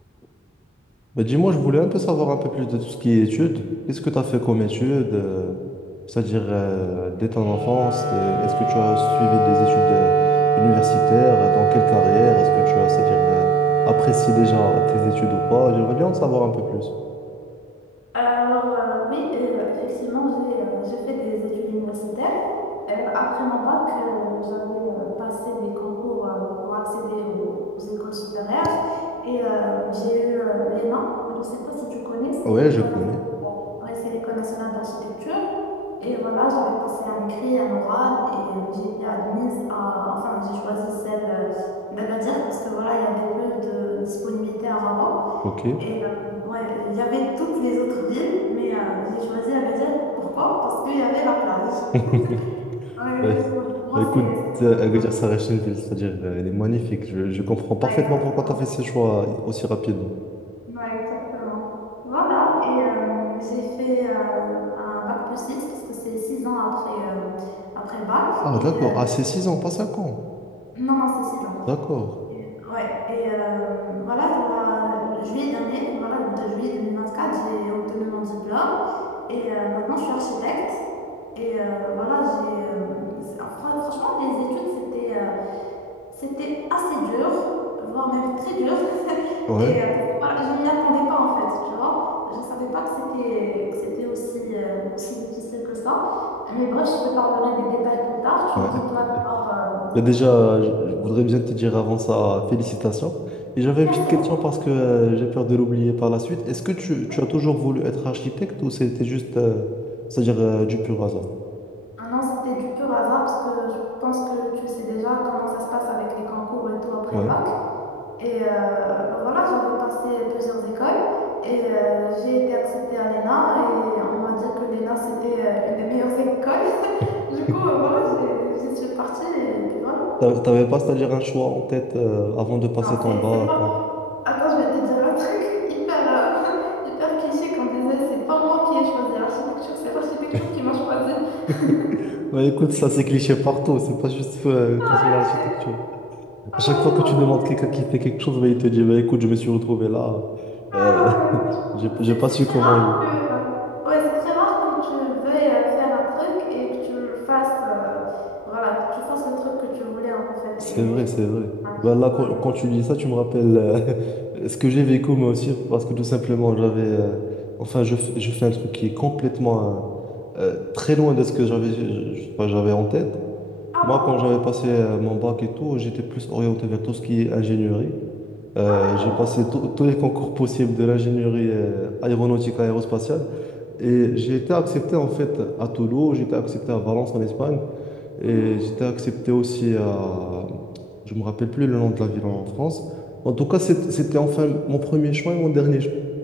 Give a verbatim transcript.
Bah, dis-moi, je voulais un peu savoir un peu plus de tout ce qui est études. Qu'est-ce que tu as fait comme études? euh, c'est-à-dire, euh, dès ton enfance, euh, est-ce que tu as suivi des études euh, universitaires? Dans quelle carrière? Est-ce que tu as, c'est-à-dire, euh, apprécié déjà tes études ou pas? J'aimerais bien en savoir un peu plus. Alors, euh, oui, euh, effectivement, j'ai euh, j'ai fait des études universitaires. Euh, après mon bac, euh, j'avais euh, passé des concours euh, pour accéder aux, aux écoles supérieures et euh, j'ai eu euh, l'E N A. Je ne sais pas si tu connais, c'est Ouais, je l'école connais. ouais, c'est l'École nationale d'architecture. Et voilà, j'avais passé un écrit, un oral et j'ai été admise à. Enfin, j'ai choisi celle euh, d'Agadir parce que voilà, il y avait peu de disponibilité à Rabat. Ok. Et euh, ouais, il y avait toutes les autres villes, mais euh, j'ai choisi Agadir. Pourquoi? Parce qu'il y avait la plage. Ouais, Ouais. exactement. Pour Bah, moi, écoute, c'est. euh, Agadir, ça reste une ville, c'est-à-dire, euh, elle est magnifique. Je, je comprends parfaitement Ouais, pourquoi tu as fait ce choix aussi rapidement. ouais, exactement. Voilà, et euh, j'ai fait euh, un bac plus six parce que c'est six ans après, euh, après le bac. Ah, Et, d'accord. euh, Ah, c'est six ans, pas cinq ans. non, non, c'est six ans. D'accord. Et- ouais, et euh, voilà, voilà, le juillet dernier, voilà, le deux juillet deux mille vingt-quatre, j'ai obtenu mon diplôme et euh, maintenant je suis architecte. Et euh, voilà, j'ai. euh, c'est- fran- franchement, les études, c'était euh, c'était assez dur, voire même très dur. Et Ouais. euh, voilà, je ne m'y attendais pas en fait, tu vois. Je ne savais pas que c'était que c'était aussi, euh, aussi difficile que ça. Mais bref, je te parlerai des détails plus tard. Tu me dis, toi, Ouais. d'abord. Mais déjà, je, je voudrais bien te dire avant ça, félicitations. Et j'avais une petite question parce que euh, j'ai peur de l'oublier par la suite. Est-ce que tu, tu as toujours voulu être architecte ou c'était juste, euh, c'est-à-dire euh, du pur hasard? Ah non, c'était du pur hasard parce que je pense que tu sais déjà comment ça se passe avec les concours et tout après le Ouais. bac. Et euh, voilà, j'avais passé plusieurs écoles et euh, j'ai été acceptée à l'E N A et on m'a dit que l'E N A c'était euh, une des meilleures écoles. Du coup, euh, voilà, j'ai- j'y suis partie et puis voilà. T'a- T'avais pas, c'est-à-dire un choix en tête euh, avant de Non, passer ton c'est c'est bac, hein? pas. Attends, je vais te dire un truc hyper, euh, hyper cliché qu'on disait, c'est pas moi qui ai choisi l'architecture, c'est l'architecture qui m'a choisi. Ouais, écoute, ça c'est cliché partout, c'est pas juste euh, concernant l'architecture. À chaque fois que tu Ah, demandes quelqu'un qui fait quelque chose, bah, il te dit, bah, écoute, je me suis retrouvé là, euh, ah ouais, j'ai j'ai c'est pas su c'est très comment. rare que, ouais, c'est très rare que tu veuilles euh, faire un truc et que tu le fasses, euh, voilà, que tu fasses le truc que tu voulais en fait. C'est vrai, c'est Et, vrai. Ben là, quand, quand tu dis ça, tu me rappelles euh, ce que j'ai vécu moi aussi, parce que tout simplement, j'avais, euh, enfin, je, f- je fais un truc qui est complètement euh, euh, très loin de ce que j'avais, je- je- enfin, j'avais en tête. ah Moi, quand j'avais bon? passé euh, mon bac et tout, j'étais plus orienté vers tout ce qui est ingénierie. Ah Euh, j'ai passé d'accord. tous tous les concours possibles de l'ingénierie euh, aéronautique aérospatiale et j'ai été accepté en fait à Toulouse, j'ai été accepté à Valence en Espagne et j'ai été accepté aussi à, je me rappelle plus le nom de la ville en France. En tout cas, c'était c'était enfin mon premier choix et mon dernier choix.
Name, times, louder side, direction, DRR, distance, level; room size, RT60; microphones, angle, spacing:
voice 1, 1.2-5.6 6.1-10.1 10.6-13.5 13.9-16.9 32.5-33.2 45.6-45.8 51.9-52.4 53.2-53.4 53.9-54.3 54.6-60.1 68.4-70.2 71.7-72.1 89.5-89.8 98.6-98.7 99.9-103.2 103.6-103.9 104.3-109.7 110.1-111.3 117.1-117.3 130.2-133.7 140.3-140.4 142.3-145.3 145.7-145.8 146.6-150.2 150.7-151.1 151.7-153.0 160.6-161.5 161.8-167.2 167.6-169.8 170.3-173.1 173.9-177.9 178.6-183.3 183.8-187.6 188.2-190.7 191.0-192.8 193.2-195.9, equal, 5° left, 5 dB, 0.4 m, -21 dB
Wind instrument woodwind instrument, 7.4-16.7, right 5 dB, 45° right, 2.8 m, -19 dB
voice 2, 18.1-22.4 22.9-33.0 33.4-35.5 36.0-41.5 41.9-45.2 45.8-51.8 52.1-52.2 53.0-54.4 54.6-55.0 57.8-58.0 58.3-58.5 60.7-61.6 62.0-67.3 67.7-69.0 70.7-71.6 72.3-78.8 79.3-80.6 81.4-85.4 86.2-87.5 87.8-96.1 96.5-100.0 103.8-104.2 107.1-107.2 112.0-113.8 114.0-117.4 118.2-121.1 121.4-130.1 132.8-133.7 134.2-141.7 144.8-145.4 146.5-147.7 150.7-152.0 152.5-153.4 153.8-158.0 158.5-161.0 161.6-161.8 162.1-162.4 173.7-174.1 178.7-179.1 188.2-188.5, left 1 dB, 80° left, -3 dB, 3.0 m, -23 dB
11.5 x 9.8 x 5.9 m, 2.8 s
head